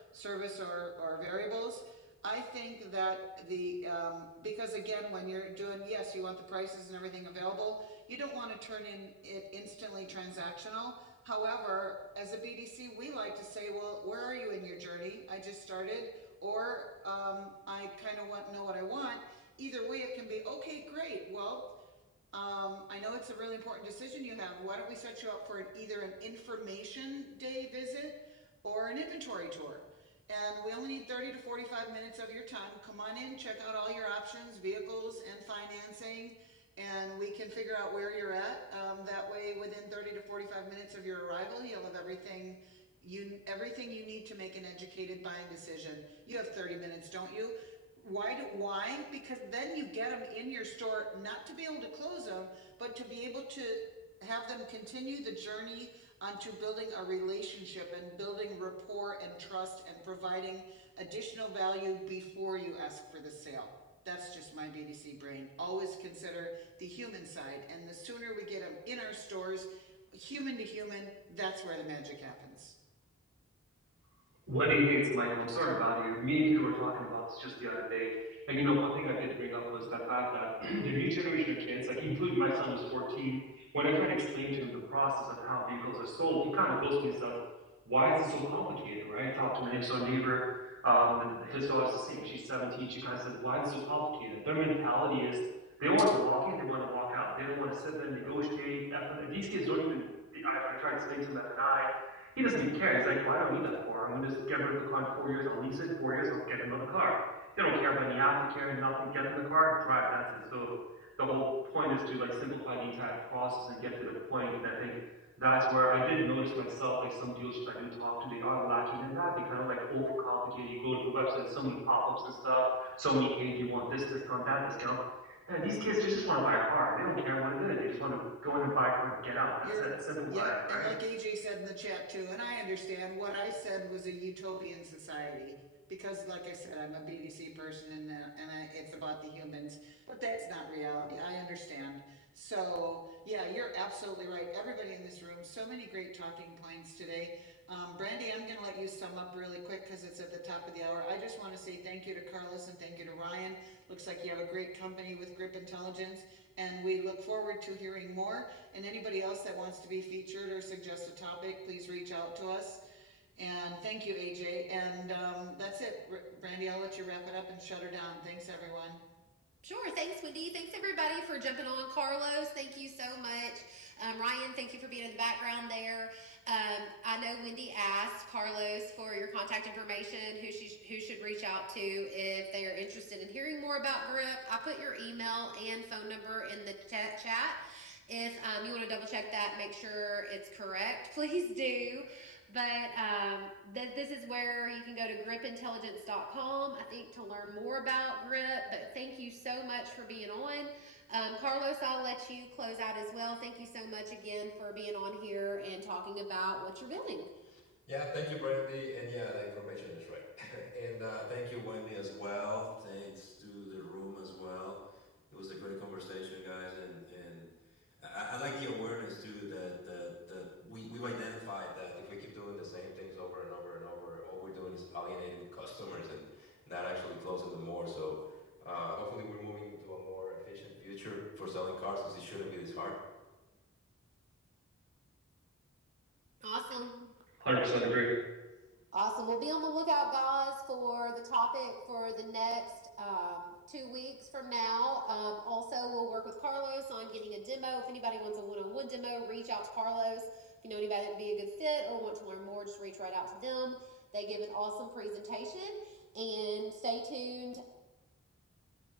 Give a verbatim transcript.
service or, or variables. I think that the, um, because again, when you're doing, yes, you want the prices and everything available, you don't want to turn in it instantly transactional. However, as a B D C, we like to say, well, where are you in your journey? I just started, or um, I kind of want to know what I want. Either way, it can be, okay, great. Well, um, I know it's a really important decision you have. Why don't we set you up for an, either an information day visit or an inventory tour? And we only need thirty to forty-five minutes of your time. Come on in, check out all your options, vehicles and financing, and we can figure out where you're at. Um, that way, within thirty to forty-five minutes of your arrival, you'll have everything you, everything you need to make an educated buying decision. You have thirty minutes, don't you? Why? Do, why? Because then you get them in your store, not to be able to close them, but to be able to have them continue the journey onto building a relationship and building rapport and trust and providing additional value before you ask for the sale. That's just my B D C brain. Always consider the human side, and the sooner we get them in our stores, human to human, that's where the magic happens. Lenny hates my own sort of value. Me and you were talking about this just the other day. And you know, one thing I did bring up was the fact that the new generation of kids, like including my son who's fourteen, when I try to explain to him the process of how vehicles are sold, he kind of goes to me and says, why is it so complicated, right? I talked to my next door neighbor, um, and his daughter's the same, she's seventeen, she kind of said, why is it so complicated? Their mentality is, they want to walk in, they want to walk out, they don't want to sit there and negotiate. These kids don't even, I, I try to explain to him at night, he doesn't even care. He's like, well, I don't need that for. I'm going to just get rid of the car in four years, I'll lease it, four years, I'll get another car. They don't care about any aftercare, nothing, get in the car, drive, that's it. So the whole point is to like simplify the entire process and get to the point. And I think that's where I did notice myself, like some dealerships I can talk to, they are lacking in that. They kind of like overcomplicate. You go to the website, so many pop-ups and stuff, so many, hey, do you want this discount, that discount? And these kids just want to buy a car. They don't care what it is. They just want to go in and buy a car and get out. That's it. Simple. Yeah, and like A J said in the chat too, and I understand, what I said was a utopian society. Because, like I said, I'm a B D C person, and, uh, and I, it's about the humans. But that's not reality. I understand. So, yeah, you're absolutely right. Everybody in this room, so many great talking points today. Um, Brandy, I'm going to let you sum up really quick because it's at the top of the hour. I just want to say thank you to Carlos and thank you to Ryan. Looks like you have a great company with Grip Intelligence, and we look forward to hearing more. And anybody else that wants to be featured or suggest a topic, please reach out to us. And thank you, A J. And um, that's it. R Brandy, I'll let you wrap it up and shut her down. Thanks, everyone. Sure. Thanks, Wendy. Thanks, everybody, for jumping on. Carlos, thank you so much. Um, Ryan, thank you for being in the background there. Um, I know Wendy asked Carlos for your contact information, who, she, who should reach out to if they are interested in hearing more about Grip. I put your email and phone number in the chat. If um, you want to double check that, make sure it's correct, please do. But um, th this is where you can go to grip intelligence dot com, I think, to learn more about Grip. But thank you so much for being on. Um, Carlos, I'll let you close out as well. Thank you so much again for being on here and talking about what you're building. Yeah, thank you, Brandy. And yeah, the information is right. And uh, thank you, Wendy, as well. Thanks to the room as well. It was a great conversation, guys. And, and I, I like the awareness, too, that, that, that we, we've identified that if we keep doing the same things over and over and over, all we're doing is alienating customers and not actually closing them more. So uh, hopefully we're moving into a more efficient future for selling cars, because it shouldn't be this hard. Awesome. one hundred percent agree. Awesome. We'll be on the lookout, guys, for the topic for the next um, two weeks from now. Um, also, we'll work with Carlos on getting a demo. If anybody wants a one-on-one demo, reach out to Carlos. If you know anybody that would be a good fit or want to learn more, just reach right out to them. They give an awesome presentation. And stay tuned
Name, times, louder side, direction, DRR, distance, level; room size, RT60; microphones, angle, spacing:
voice 1, 0.1-16.1 16.4-21.6 22.3-29.8 30.3-53.8 54.2-63.7 64.0-72.7 129.6-130.0 130.2-135.5 135.9-169.0, right 2 dB, 65° right, 3 dB, 2.6 m, -40 dB
voice 2, 74.5-78.1 78.5-83.4 83.7-87.3 87.9-95.4 95.8-100.0 100.3-107.2 107.6-110.7 111.2-114.9 115.4-125.0 125.5-130.9 237.4-238.1, right 1 dB, 85° right, -5 dB, 7.3 m, -32 dB
voice 3, 169.6-207.3 236.4-237.1 238.9-242.6 243.0-253.8 254.1-257.6, right 2 dB, 40° right, 4 dB, 2.2 m, -37 dB
voice 4, 207.9-215.0 215.3-217.5 218.0-232.9, left 2 dB, 35° left, -9 dB, 7.1 m, -42 dB
18.0 x 13.5 x 5.0 m, 1.1 s
head